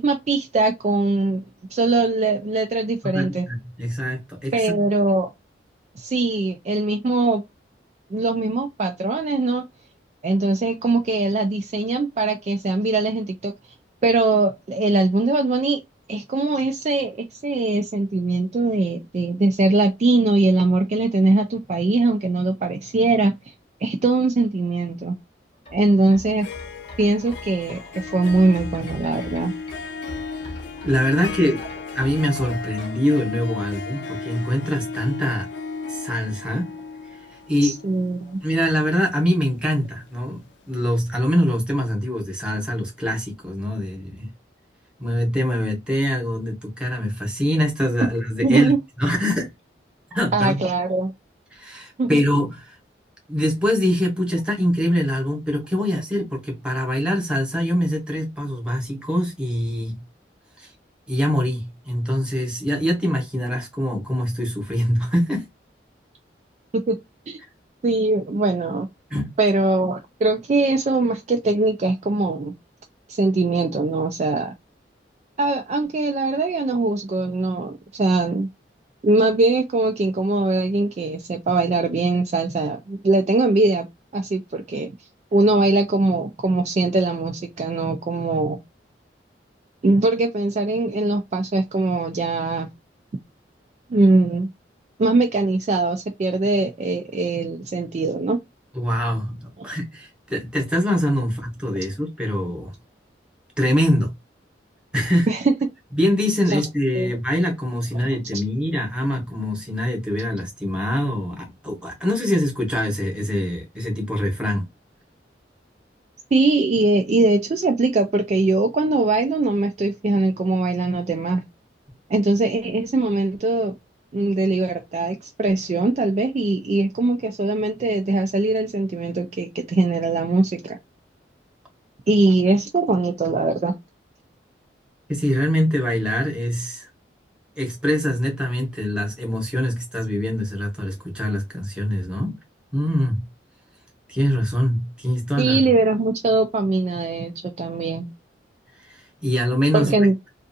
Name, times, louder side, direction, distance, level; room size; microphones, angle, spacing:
voice 1, 0.0-1.4 1.7-3.5 4.5-5.3 6.0-7.4 8.1-9.6 10.2-13.5 14.0-15.8 16.1-23.3 23.8-25.2 25.7-26.5 27.0-29.5 37.6-38.4 48.4-48.8 50.3-51.1 52.0-52.2 66.7-67.0 67.3-67.4 67.8-68.9 69.4-72.5 73.1-74.5 75.4-78.5 79.0-83.9 84.1-84.9 85.3-88.6 89.8-92.7 93.9-94.5 95.0-98.4 105.3-105.5 106.5-106.6 107.0-107.1 108.3-108.4 116.3-121.4 122.1-123.7 124.1-130.8 132.1-133.7 145.4-148.1 149.7-150.1, right 2 dB, 40° right, 0.3 m, -21 dB
voice 2, 3.0-4.8 30.8-31.6 31.9-35.5 35.9-36.7 37.5-37.8 38.4-44.3 45.0-48.7 49.0-49.5 50.1-50.6 51.5-52.7 53.3-60.0 60.6-60.7 61.1-65.5 69.1-69.3 98.7-102.7 103.6-104.1 104.9-105.3 105.9-114.7 135.1-136.9 137.6-142.3 142.7-143.2 144.1-145.6 148.9-149.9, equal, 5° right, 0.9 m, -23 dB
sound 1, 25.5-34.5 34.8-34.9, left 1 dB, 30° left, 0.7 m, -41 dB
Harp, 26.2-40.2, left 4 dB, 85° left, 0.4 m, -35 dB
2.4 x 2.4 x 2.6 m
head